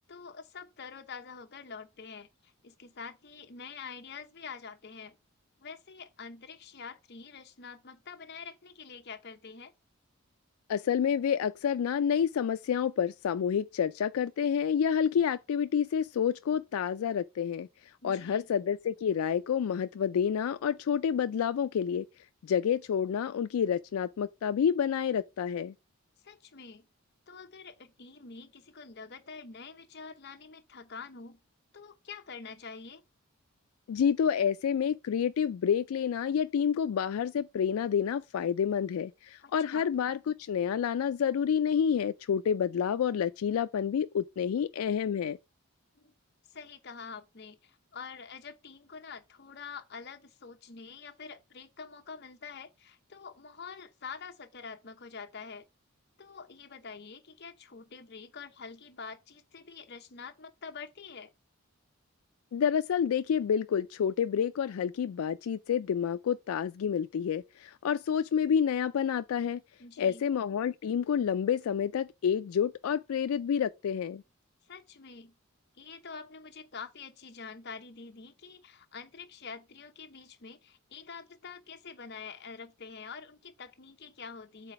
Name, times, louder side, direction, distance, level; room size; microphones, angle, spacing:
voice 1, 0.1-5.2 5.6-9.7 18.0-18.5 26.2-26.9 27.3-31.4 31.7-33.0 39.4-39.9 46.0-46.1 46.5-55.7 56.2-61.3 69.8-70.3 74.7-75.4 75.8-84.7, left 5 dB, 50° left, 0.8 m, -46 dB
voice 2, 10.7-22.1 22.4-25.7 33.9-45.4 62.5-69.6 70.0-74.2, left 8 dB, 80° left, 0.3 m, -29 dB
4.8 x 4.1 x 5.9 m
head